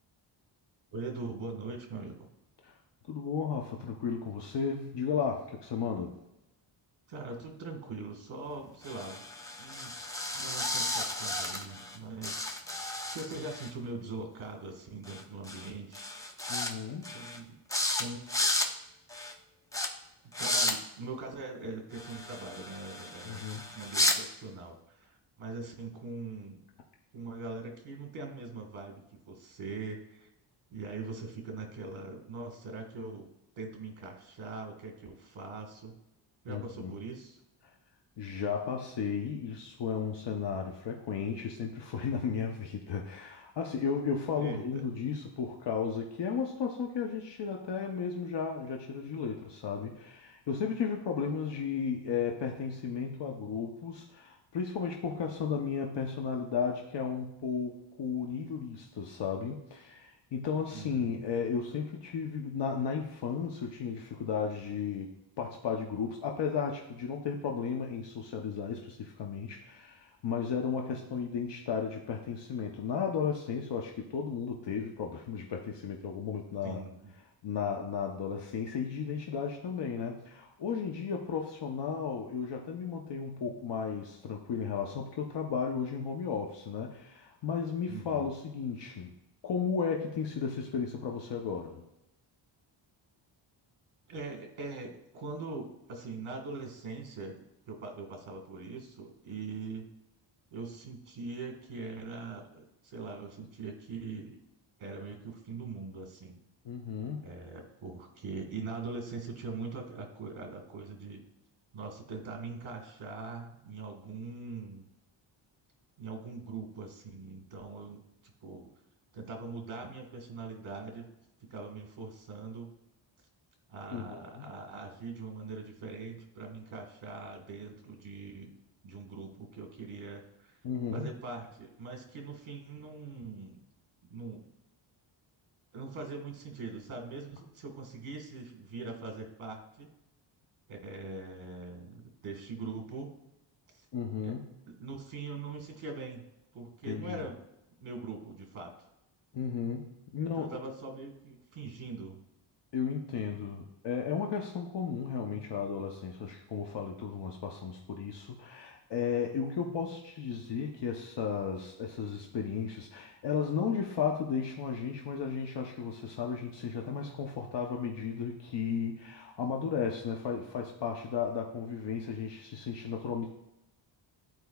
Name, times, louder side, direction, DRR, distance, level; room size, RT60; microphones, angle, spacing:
voice 1, 0.9-2.3 7.1-9.2 9.6-9.9 10.3-12.5 13.1-16.0 17.1-17.6 18.0-18.2 20.2-23.4 23.7-26.6 27.1-29.0 29.3-30.3 30.7-33.3 33.5-36.0 36.4-37.4 44.4-44.6 60.7-61.1 76.6-77.1 87.9-88.3 94.1-99.9 100.5-104.4 104.8-106.4 107.2-111.2 111.7-114.9 116.0-118.0 118.4-118.6 119.1-121.1 121.5-122.7 123.7-128.5 128.8-130.6 130.9-133.6 134.0-134.5 135.7-139.9 140.7-143.2 143.7-143.8 144.2-144.3 144.8-146.2 146.5-147.4 147.8-148.9 150.2-152.2, right 3 dB, 80° right, 2 dB, 1.7 m, -42 dB
voice 2, 3.1-6.1 16.5-17.1 23.2-23.7 36.5-36.9 38.2-65.1 65.4-76.8 77.4-89.1 89.4-91.8 106.6-107.3 123.9-124.5 130.6-131.1 143.9-144.5 146.9-147.2 149.3-150.5 152.7-173.3, left 6 dB, 60° left, 1 dB, 0.8 m, -34 dB
sound 1, 8.8-12.0 12.2-13.7 15.1-15.2 15.5-15.7 15.9-16.7 17.0-17.4 17.7-18.0 18.3-18.7 19.1-19.3 19.7-19.9 20.3-20.7 21.9-24.2, left 1 dB, 5° left, 0.6 m, -33 dB
13.5 x 4.6 x 2.3 m, 0.86 s
wide cardioid pair, 140°, 48 cm